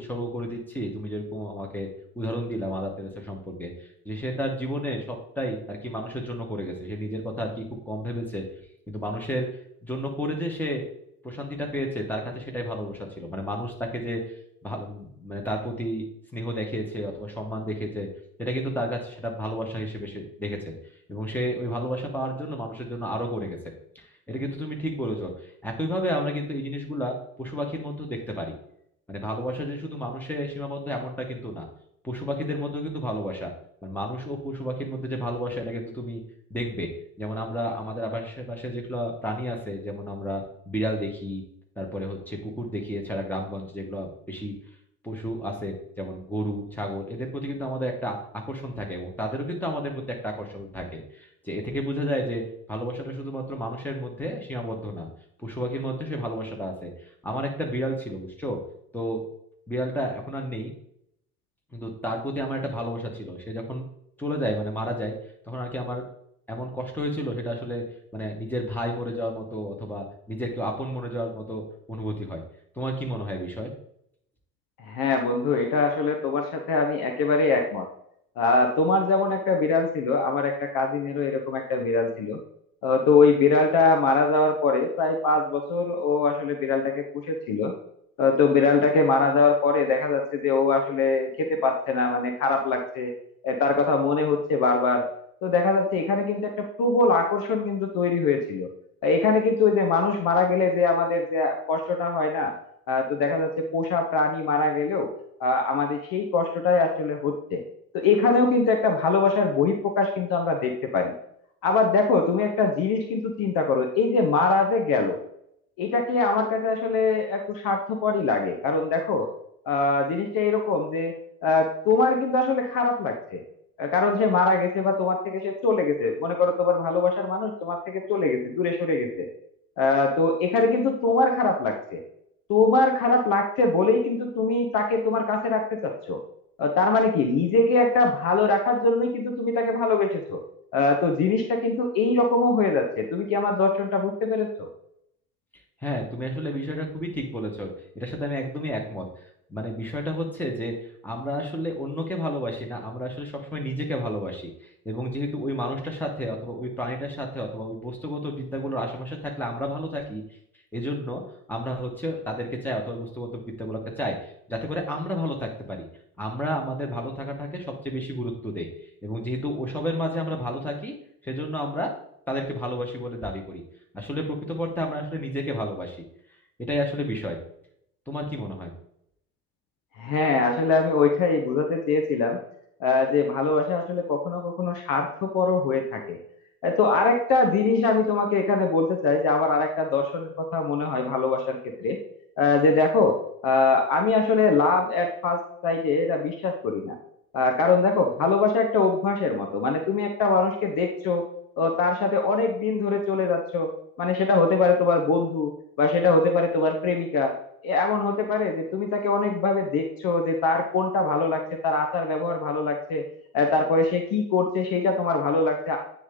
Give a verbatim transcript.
উৎসাহ করে দিচ্ছি। তুমি যেরকম আমাকে উদাহরণ দিলা মাদার তেরেসা সম্পর্কে, যে সে তার জীবনে সবটাই আরকি মানুষের জন্য করে গেছে। সে নিজের কথা আরকি খুব কম ভেবেছে। কিন্তু মানুষের জন্য করে যে সে প্রশান্তিটা পেয়েছে তার কাছে সেটাই ভালোবাসা ছিল। মানে মানুষ তাকে যে ভালো মানে তার প্রতি স্নেহ দেখিয়েছে অথবা সম্মান দেখিয়েছে, সেটা কিন্তু তার কাছে সেটা ভালোবাসা হিসেবে সে দেখেছে। এবং সে ওই ভালোবাসা পাওয়ার জন্য মানুষের জন্য আরো করে গেছে। এটা কিন্তু তুমি ঠিক বলেছ। একইভাবে আমরা কিন্তু এই জিনিসগুলা পশু-পাখির মধ্যেও দেখতে পারি। মানে ভালোবাসা যে শুধু মানুষে সীমাবদ্ধ এমনটা কিন্তু না। পশু-পাখিদের মধ্যেও কিন্তু ভালোবাসা। মানে মানুষ ও পশু-পাখির মধ্যে যে ভালোবাসা এটা কিন্তু তুমি দেখবে। যেমন আমরা আমাদের আশেপাশে যেগুলা প্রাণী আছে, যেমন আমরা বিড়াল দেখি, তারপরে হচ্ছে কুকুর দেখি, এছাড়া গ্রামগঞ্জে যেগুলা বেশি পশু আছে যেমন গরু, ছাগল, এদের প্রতি কিন্তু আমাদের একটা আকর্ষণ থাকে এবং তাদেরও কিন্তু আমাদের প্রতি একটা আকর্ষণ থাকে। যে এ থেকে বোঝা যায় যে ভালোবাসাটা শুধুমাত্র মানুষের মধ্যে সীমাবদ্ধ না। পশু-পাখির মধ্যে সেই ভালোবাসাটা আছে। আমার একটা বিড়াল ছিল, বুঝছো? তো বিড়ালটা এখন আর নেই। কিন্তু তার প্রতি আমার একটা ভালোবাসা ছিল। সে যখন চলে যায় মানে মারা যায়, তখন আরকি আমার এমন কষ্ট হয়েছিল সেটা আসলে মানে নিজের ভাই মরে যাওয়ার মতো অথবা নিজের কেউ আপন মরে যাওয়ার মতো অনুভূতি হয়। তোমার কি মনে হয় এ বিষয়ে? হ্যাঁ বন্ধু, এটা আসলে তোমার সাথে আমি একেবারেই একমত। আহ তোমার যেমন একটা বিড়াল ছিল, আমার একটা কাজিনেরও এরকম একটা বিড়াল ছিল। আহ, তো ওই বিড়ালটা মারা যাওয়ার পরে প্রায় পাঁচ বছর ও আসলে বিড়ালটাকে পুষেছিল। আহ, তো বিড়ালটাকে মারা যাওয়ার পরে দেখা যাচ্ছে যে ও আসলে খেতে পাচ্ছে না, মানে খারাপ লাগছে। এ, তার কথা মনে হচ্ছে বারবার। তো দেখা যাচ্ছে এখানে কিন্তু একটা প্রবল আকর্ষণ কিন্তু তৈরি হয়েছিল। এখানে কিন্তু ওই যে মানুষ মারা গেলে যে আমাদের যে কষ্টটা হয় না, আহ, তো দেখা যাচ্ছে পোষা প্রাণী মারা গেলেও আহ, আমাদের সেই কষ্টটাই আসলে হচ্ছে। তো এখানেও কিন্তু একটা ভালোবাসার বহিঃপ্রকাশ কিন্তু আমরা দেখতে পারি। আবার দেখো, তুমি একটা জিনিস কিন্তু চিন্তা করো, এই যে মারা যে গেল, এটাকে আমার কাছে আসলে একটু স্বার্থপরই লাগে। কারণ দেখো, আহ জিনিসটা এরকম যে আহ, তোমার কিন্তু আসলে খারাপ লাগছে। আহ, কারণ সে মারা গেছে বা তোমার থেকে সে চলে গেছে, মনে করো তোমার ভালোবাসার মানুষ তোমার থেকে চলে গেছে, দূরে সরে গেছে। আহ তো এখানে কিন্তু তোমার খারাপ লাগছে। তোমার খারাপ লাগছে বলেই কিন্তু তুমি তাকে তোমার কাছে রাখতে চাচ্ছ। আহ, তার মানে কি, নিজেকে একটা ভালো রাখার জন্যই কিন্তু তুমি তাকে ভালোবেসেছো। আহ তো জিনিসটা কিন্তু এই রকমও হয়ে যাচ্ছে। তুমি কি আমার দর্শনটা বুঝতে পেরেছো? হ্যাঁ, তুমি আসলে বিষয়টা খুবই ঠিক বলেছো। এটার সাথে আমি একদমই একমত। মানে বিষয়টা হচ্ছে যে আমরা আসলে অন্যকে ভালোবাসি না, আমরা আসলে সবসময় নিজেকে ভালোবাসি। এবং যেহেতু ওই মানুষটার সাথে অথবা ওই প্রাণীটার সাথে অথবা ওই বস্তুগত বিদ্যাগুলোর আশেপাশে থাকলে আমরা ভালো থাকি, এজন্য আমরা হচ্ছে তাদেরকে চাই অথবা বস্তুগত বিদ্যাগুলোকে চাই, যাতে করে আমরা ভালো থাকতে পারি। আমরা আমাদের ভালো থাকাটাকে সবচেয়ে বেশি গুরুত্ব দেই। এবং যেহেতু ওসবের মাঝে আমরা ভালো থাকি, সেজন্য আমরা তাদেরকে ভালোবাসি বলে দাবি করি। আসলে প্রকৃতপক্ষে আমরা আসলে নিজেকে ভালোবাসি। এটাই আসলে বিষয়। তোমার কি মনে হয়? হ্যাঁ, আসলে আমি ওইটাই বোঝাতে চেয়েছিলাম, আহ, যে ভালোবাসা আসলে কখনো কখনো স্বার্থপরও হয়ে থাকে। আহ, তো আরেকটা জিনিস আমি তোমাকে এখানে বলতে চাই, যে আমার আরেকটা দর্শনের কথা মনে হয় ভালোবাসার ক্ষেত্রে। আহ, যে দেখো, আহ, আমি আসলে লাভ এট ফার্স্ট সাইটে এটা বিশ্বাস করি না। আহ, কারণ দেখো, ভালোবাসা একটা অভ্যাসের মতো। মানে তুমি একটা মানুষকে দেখছো, ও তার সাথে অনেক দিন ধরে চলে যাচ্ছো। মানে সেটা হতে পারে তোমার বন্ধু, বা সেটা হতে পারে তোমার প্রেমিকা। এমন হতে পারে যে তুমি তাকে অনেক ভাবে দেখছো, যে তার কোনটা ভালো লাগছে, তার আচার ব্যবহার ভালো লাগছে, আহ, তারপরে সে কি করছে সেইটা তোমার ভালো লাগছে।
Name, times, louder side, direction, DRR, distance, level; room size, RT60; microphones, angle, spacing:
voice 1, 0.0-1.9 2.2-8.4 8.9-9.5 9.8-10.8 11.2-16.0 16.3-18.1 18.4-20.8 21.1-23.6 24.0-28.6 29.1-31.7 32.0-33.5 33.8-36.2 36.5-36.9 37.2-41.4 41.8-44.5 45.0-48.2 48.5-52.4 52.7-55.1 55.4-58.6 58.9-59.2 59.7-60.7 61.7-63.8 64.2-65.1 65.5-66.1 66.5-67.8 68.1-72.4 72.8-73.7 145.8-149.1 149.5-150.7 151.0-160.2 160.7-161.2 161.5-165.9 166.2-168.7 169.0-170.9 171.2-171.9 172.3-173.6 173.9-176.0 176.6-177.4 178.1-178.7, equal, 5° left, 1 dB, 1.9 m, -31 dB
voice 2, 74.8-77.9 78.4-82.4 82.8-87.7 88.2-93.1 93.4-95.0 95.4-98.7 99.0-102.5 102.9-105.1 105.4-107.6 107.9-111.1 111.6-115.2 115.8-119.3 119.7-121.1 121.4-123.4 123.8-129.3 129.8-132.0 132.5-136.2 136.6-140.4 140.7-144.7 180.0-182.4 182.8-186.2 186.6-192.0 192.4-193.2 193.4-197.0 197.3-201.2 201.6-203.7 204.0-205.5 205.8-207.3 207.6-213.0 213.3-215.8, left 4 dB, 45° left, 5 dB, 1.0 m, -23 dB
9.4 x 3.4 x 3.9 m, 0.70 s
hypercardioid pair, 65°, 46 cm